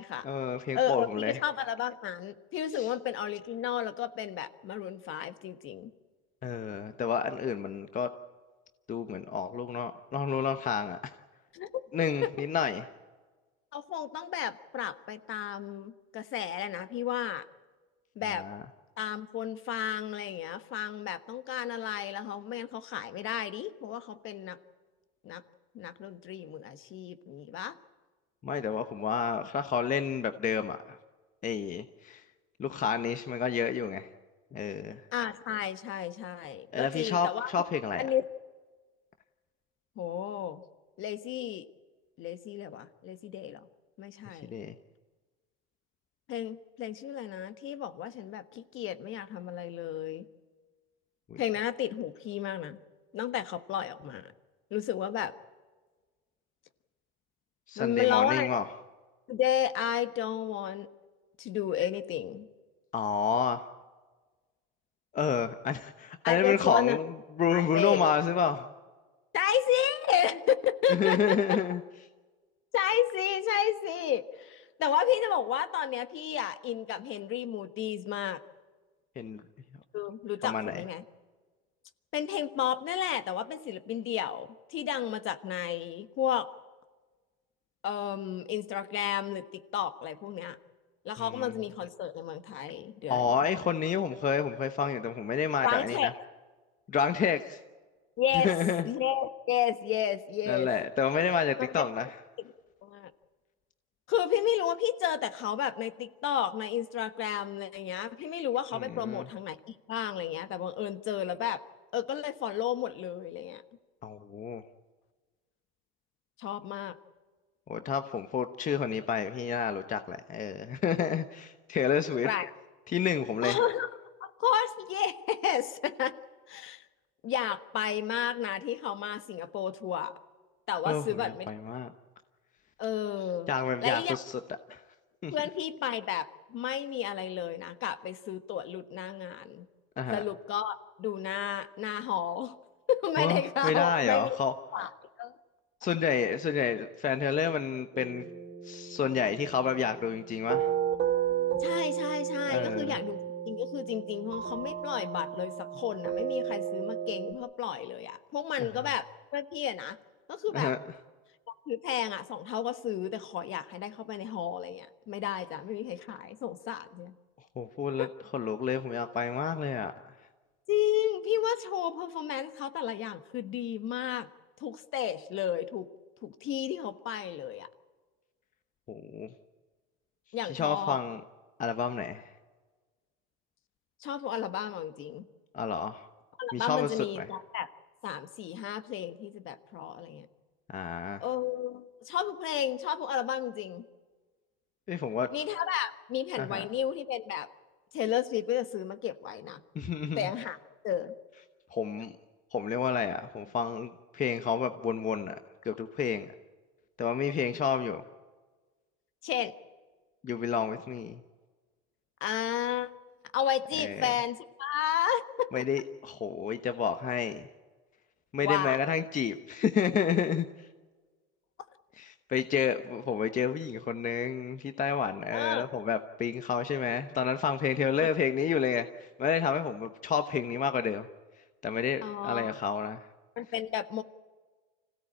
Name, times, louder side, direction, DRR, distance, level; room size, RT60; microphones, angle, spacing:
voice 1, 0.2-1.3 2.7-2.9 6.4-8.1 8.9-11.1 11.9-12.8 18.2-18.6 28.4-31.0 31.4-32.2 32.6-34.1 34.5-35.0 36.7-38.0 44.3-44.7 51.3-51.4 57.7-58.6 62.9-63.6 65.1-67.1 67.4-68.7 70.9-71.8 79.2-79.4 80.4-80.8 91.3-91.5 93.1-96.1 96.9-97.6 98.3-98.9 100.5-102.1 108.7-109.2 114.0-114.6 117.7-122.3 122.9-123.6 130.9-131.9 133.5-134.4 134.7-134.8 135.2-135.3 140.0-140.2 143.2-144.5 145.8-148.3 148.6-150.7 152.5-153.0 158.6-158.7 160.5-160.8 167.6-168.1 168.3-169.9 178.9-179.3 180.4-181.2 181.6-182.2 185.5-186.0 186.5-187.0 190.7-191.2 194.9-195.3 196.4-196.6 199.7-200.3 201.7-202.1 202.5-205.3 205.6-206.3 207.0-208.0 210.2-211.1 213.8-214.1 215.5-217.4 218.3-220.5 222.0-228.9 229.2-231.1 231.6-233.0, left 7 dB, 25° left, 10 dB, 1.0 m, -30 dB
voice 2, 0.7-5.9 11.5-11.8 12.2-12.3 13.7-17.5 18.2-18.4 19.0-24.6 25.2-25.4 25.7-27.7 35.1-37.5 38.0-38.2 40.0-40.6 41.0-41.7 42.2-43.6 44.0-44.5 46.3-50.3 51.4-52.8 53.1-54.3 54.7-55.3 57.8-58.5 59.3-60.9 61.4-62.5 66.2-67.0 67.5-68.1 69.3-71.6 72.7-78.4 79.9-81.0 82.1-86.5 87.8-90.6 91.0-93.3 95.6-96.1 98.2-98.5 98.8-100.7 101.6-101.9 102.8-103.1 104.1-111.6 111.9-113.6 116.4-117.0 122.2-122.5 123.4-123.9 124.2-126.1 126.5-126.8 127.2-130.1 130.7-131.5 132.8-133.5 133.8-134.2 135.3-139.7 140.1-142.5 142.9-144.4 144.7-144.9 145.2-145.3 151.6-153.2 153.5-159.1 159.3-160.0 160.3-160.7 161.7-167.1 168.0-168.1 170.7-174.3 174.6-175.9 176.2-177.7 180.3-181.0 184.0-185.2 186.4-187.7 188.0-190.3 191.2-193.8 195.3-197.5 197.9-199.6 200.1-200.6 200.8-201.1 209.2-209.5 212.2-212.9 213.3-215.6 218.4-218.8 225.3-225.7 232.0-232.6 233.4-234.0, left 11 dB, 45° left, 12 dB, 1.4 m, -32 dB
sound 1, 147.9-157.3, right 11 dB, 40° right, 2.7 m, -33 dB
25.5 x 16.5 x 8.7 m, 1.3 s
supercardioid pair, 110°, 30 cm